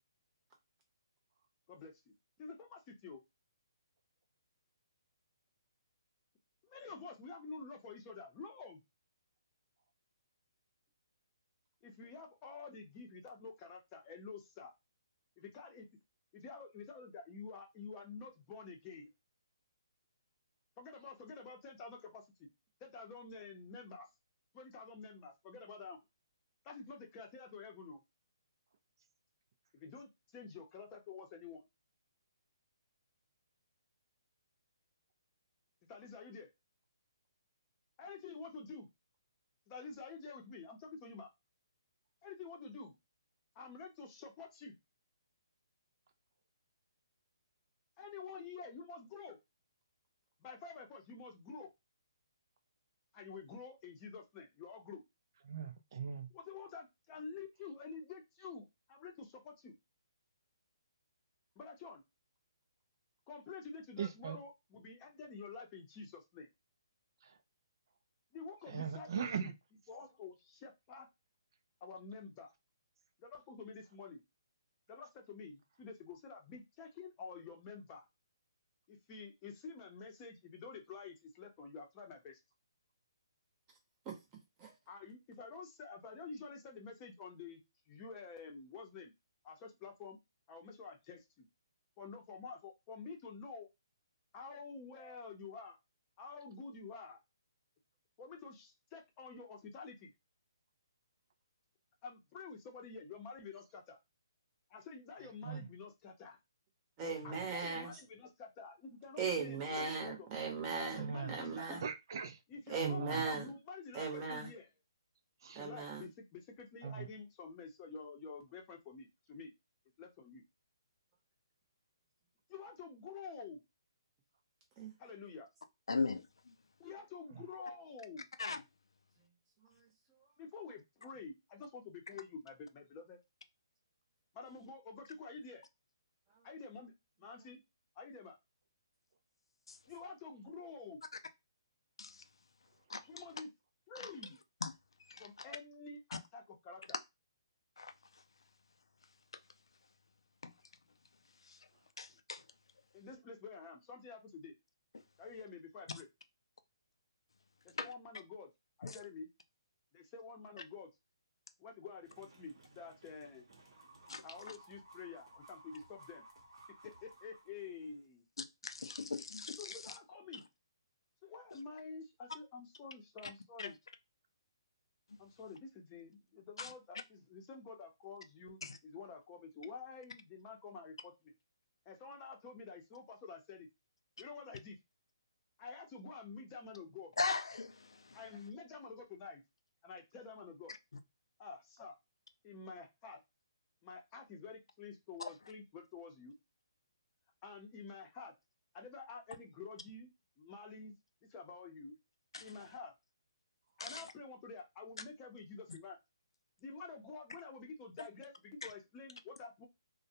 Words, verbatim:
God bless you. This is a former city. Many of us, we have no love for each other. Love. If you have all the gifts without no character, hello, sir. If you can't, if, if you have, without that, you are you are not born again. Forget about forget about ten thousand capacity, ten thousand uh, members, twenty thousand members. Forget about that. That is not the criteria to heaven. No. If you don't change your character towards anyone, Sister Lisa, are you there? Anything you want to do, Sister Lisa, are you there with me? I'm talking to you, ma. Anything you want to do, I'm ready to support you. Anyone here, you must grow. By fire, by force, you must grow. And you will grow in Jesus' name. You all grow. Amen. Amen. What the one that can lift you, elevate you, I'm ready to support you. Brother John, complain today, today, tomorrow will be ended in your life in Jesus' name. The work of disciples is for us to shepherd our member. The Lord spoke to me this morning. The Lord said to me two days ago, said that be checking on your member. If he, he see my message, if you don't reply, it is left on you. I've tried my best. I, if I don't say, if I don't usually send the message on the um, what's name, our church platform, I will make sure I text you for no for more for, for me to know how well you are, how good you are, for me to check on your hospitality. I'm praying with somebody here. Your marriage will not scatter. I say that your marriage will not scatter. Amen. Amen. Amen. Amen. Amen. Amen. Amen. Basically, hiding some mess. So your your girlfriend for me, to me, it's left on you. You have to grow. Hallelujah. Amen. We have to grow. Before we pray, I just want to be praying you, my, my beloved. Madam Ogochukwu, are you there? Are you there, Mom? Nancy? Are you there, ma? You have to grow. You must be free from any attack of character. In this place where I am, something happened today. Can you hear me before I pray? There's one man of God. Are you hearing me? They say one man of God went to go and report me that uh, I always use prayer and time to disturb them. So they call me. So why am I? I said, I'm sorry, sir. I'm sorry. I'm sorry. This is the the Lord. Is the same God that calls you is the one that called me to. Why did the man come and report me? And someone now told me that it's no pastor that said it. You know what I did? I had to go and meet that man of God. I met that man of God tonight. And I tell that man of God, ah, sir, in my heart, my heart is very clean towards, clean towards you. And in my heart, I never had any grudgy, malice, this about you. In my heart. And I pray one prayer, I will make every Jesus in man. The man of God, when I will begin to digress, begin to explain what happened,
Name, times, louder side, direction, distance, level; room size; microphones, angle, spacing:
voice 1, 1.7-2.1 2.4-3.2 6.6-8.8 11.8-14.7 15.4-15.9 16.3-19.1 20.8-22.5 22.8-24.1 24.5-26.0 26.6-28.0 29.7-31.6 35.9-36.5 38.0-38.9 39.7-41.3 42.2-42.9 43.6-44.7 48.0-49.4 50.4-51.7 53.1-55.0 56.3-59.7 61.6-62.0 63.3-66.5 68.3-69.1 69.4-69.5 69.9-71.1 71.8-72.5 73.2-74.2 74.9-78.1 78.9-82.4 84.9-87.6 87.9-89.1 89.4-90.2 90.5-91.5 92.0-93.7 94.3-95.8 96.2-97.2 98.2-100.1 102.0-104.0 104.7-106.4 107.2-110.1 110.8-111.8 112.5-114.7 115.6-119.5 120.0-120.4 122.5-123.6 125.0-125.5 126.8-128.2 130.4-133.2 134.3-135.6 136.4-136.9 137.2-137.6 138.0-138.4 139.9-141.0 143.1-143.5 143.9-144.4 145.2-147.0 152.9-154.5 155.2-156.1 157.6-158.5 158.8-159.3 159.9-160.9 161.6-163.4 164.2-166.2 166.8-168.2 169.6-170.4 171.2-173.8 175.2-181.3 181.9-183.7 184.2-184.8 185.6-187.1 188.1-189.4 189.8-190.7 191.4-192.0 192.4-193.2 193.8-196.3 197.4-198.3 198.7-200.1 200.4-200.9 201.2-202.0 202.4-202.9 203.8-206.0 206.6-209.7, left 4 dB, 25° left, 0.7 m, -49 dB
voice 2, 55.4-56.3 64.0-64.4 67.2-67.4 68.7-69.5 105.4-105.7 107.3-107.4 111.0-111.4 111.8-112.4 112.8-113.3 115.4-115.6 116.8-117.1 127.3-127.4, right 6 dB, 55° right, 0.4 m, -40 dB
voice 3, 107.0-108.0 109.2-111.8 112.7-113.5 113.9-114.5 115.5-116.1 124.8-124.9 129.6-130.2 136.3-136.4, right 4 dB, 25° right, 0.9 m, -39 dB
voice 4, 125.9-126.6 128.4-128.6 139.7-139.8 142.0-142.3 142.9-143.1 143.9-144.1 144.6-144.7 145.0-145.5 147.8-148.2 150.4-150.5 151.4-151.7 152.0-152.5 154.9-155.0 157.7-157.9 158.8-159.0 164.1-164.6 168.4-170.0 170.3-170.4 173.6-173.7 175.1-175.2 176.6-176.7 178.6-178.8 187.2-188.2 190.7-190.8 202.3-202.8 203.8-204.1 205.7-205.8 208.0-208.1 208.6-208.7, left 4 dB, 80° left, 0.4 m, -40 dB
sound 1, 162.0-168.1, right 1 dB, 75° right, 0.8 m, -59 dB
2.3 x 2.1 x 2.7 m
hypercardioid pair, 150°, 3 cm